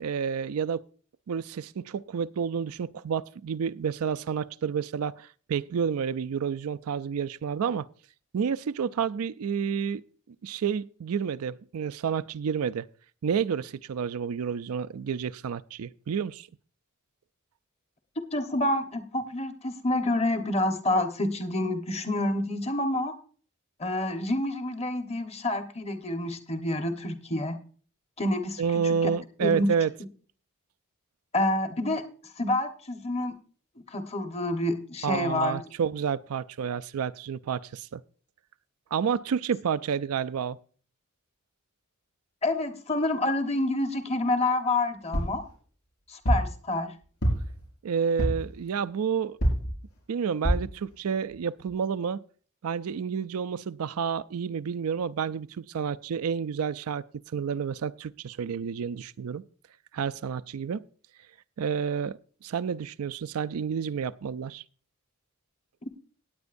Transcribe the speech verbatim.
Ee, Ya da böyle sesinin çok kuvvetli olduğunu düşün. Kubat gibi mesela sanatçıları mesela bekliyordum öyle bir Eurovision tarzı bir yarışmalarda ama niyeyse hiç o tarz bir e, şey girmedi. e, Sanatçı girmedi. Neye göre seçiyorlar acaba bu Eurovision'a girecek sanatçıyı? Biliyor musun? Açıkçası ben e, popülaritesine göre biraz daha seçildiğini düşünüyorum diyeceğim ama e, Rimi Rimi Ley diye bir şarkıyla girmişti bir ara Türkiye. Gene biz küçükken. Hmm, evet benim evet. küçük- E, Bir de Sibel Tüzün'ün katıldığı bir şey Aa, var. çok güzel bir parça o ya. Sibel Tüzün'ün parçası. Ama Türkçe bir parçaydı galiba o. Evet, sanırım arada İngilizce kelimeler vardı ama Süperstar. Ee, Ya bu bilmiyorum, bence Türkçe yapılmalı mı? Bence İngilizce olması daha iyi mi bilmiyorum ama bence bir Türk sanatçı en güzel şarkı sınırlarını mesela Türkçe söyleyebileceğini düşünüyorum. Her sanatçı gibi. Ee, Sen ne düşünüyorsun? Sadece İngilizce mi yapmalılar?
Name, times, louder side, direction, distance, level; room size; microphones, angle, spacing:
voice 1, 0.0-0.8 1.3-7.9 8.3-10.0 10.4-12.9 13.2-16.5 28.6-29.9 35.0-38.0 38.9-40.6 47.8-49.4 50.1-52.2 52.6-57.1 57.3-59.4 59.9-60.8 61.6-64.6, right 7 dB, 90° right, 0.4 m, -30 dB
voice 2, 18.2-23.1 23.8-27.6 28.2-29.1 29.4-29.7 31.3-32.0 32.4-33.3 33.9-35.6 42.4-45.4 46.1-46.9 65.8-65.9, left 1 dB, 30° left, 1.2 m, -28 dB
sound 1, 45.1-45.4 46.2-46.5 47.2-47.6 48.2-48.5 49.4-49.7 50.4-50.7 51.3-51.4 51.7-51.8, equal, 90° left, 4.7 m, -25 dB
17.5 x 9.0 x 2.6 m
head